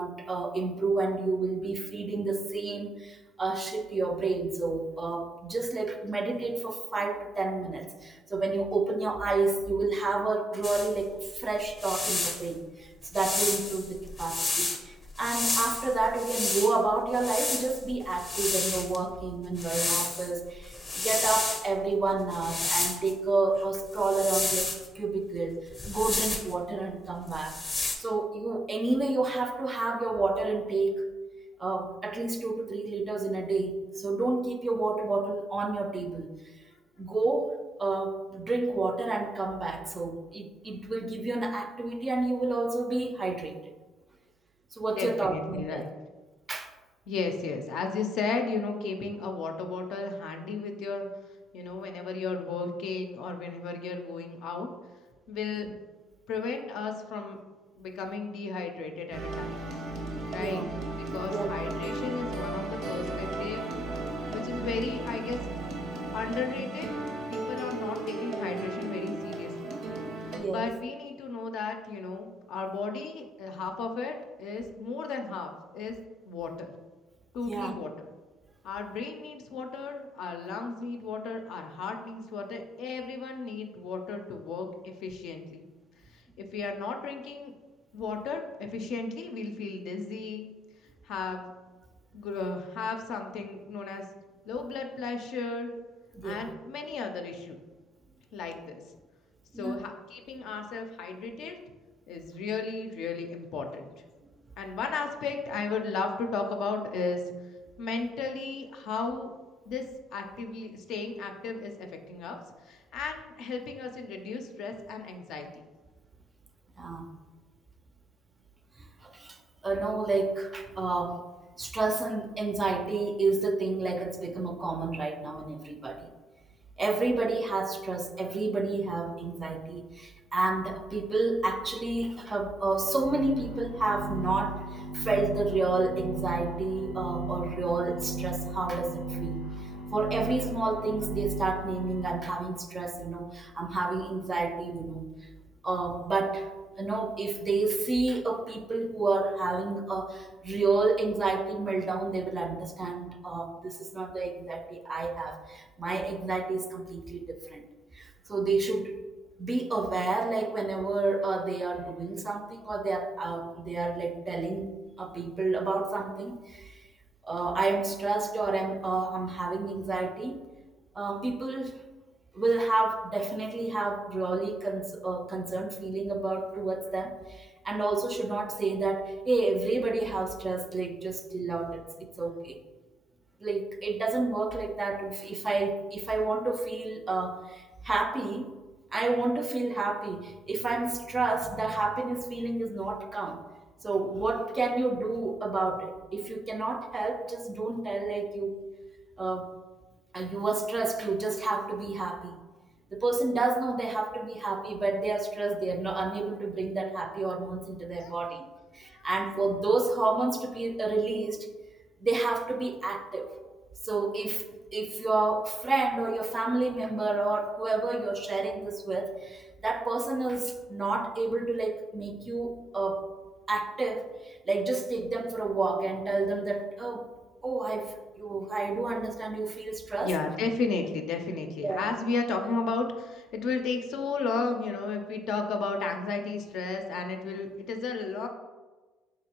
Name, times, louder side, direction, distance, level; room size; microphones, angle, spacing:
voice 1, 0.0-27.6 28.0-31.0 31.6-36.3 37.0-37.5 37.8-43.7 44.7-45.8 46.5-46.7 60.4-60.7 61.3-61.5 70.3-70.7 77.5-77.8 96.1-96.5 99.5-99.8 116.8-117.1 119.0-121.2 121.6-126.1 126.8-139.4 139.9-145.1 145.6-146.5 146.8-157.6 157.9-158.9 159.4-164.7 165.0-166.7 167.2-170.4 171.0-171.8 172.3-182.6 183.4-188.5 188.9-193.4 193.8-198.6 199.2-199.5 200.1-202.4 202.9-208.5 208.7-211.5 212.0-213.3 213.8-214.4 214.7-223.1 223.5-227.1 227.4-230.1 231.6-231.8, right 3 dB, 30° right, 0.4 m, -30 dB
sound 1, 10.6-10.9 11.6-12.4 13.1-14.8 15.2-16.7 17.1-19.0 19.6-20.3 20.6-21.6 22.3-23.1 24.0-24.9 25.7-26.5 27.3-28.0, left 2 dB, 25° left, 0.6 m, -30 dB
voice 2, 45.0-45.9 47.1-51.1 51.5-54.7 55.3-55.7 56.3-57.4 57.8-59.9 60.3-60.6 61.1-63.7 64.3-65.4 66.1-66.9 67.3-69.8 70.2-76.0 76.3-76.7 77.3-78.1 78.6-85.6 86.1-87.5 87.9-90.5 91.0-91.5 92.1-94.1 94.5-95.7 96.2-97.6 98.3-98.8 99.6-101.6 102.1-103.9 104.6-107.2 107.8-109.3 109.7-112.4 112.6-115.6 208.0-208.4 208.8-209.1 230.0-238.3, left 4 dB, 75° left, 0.4 m, -34 dB
Space Syndrome, 59.1-70.4, right 2 dB, 70° right, 0.6 m, -35 dB
sound 2, 132.7-142.4, right 3 dB, 90° right, 1.0 m, -36 dB
3.9 x 2.5 x 2.8 m
supercardioid pair, 80°, 0 cm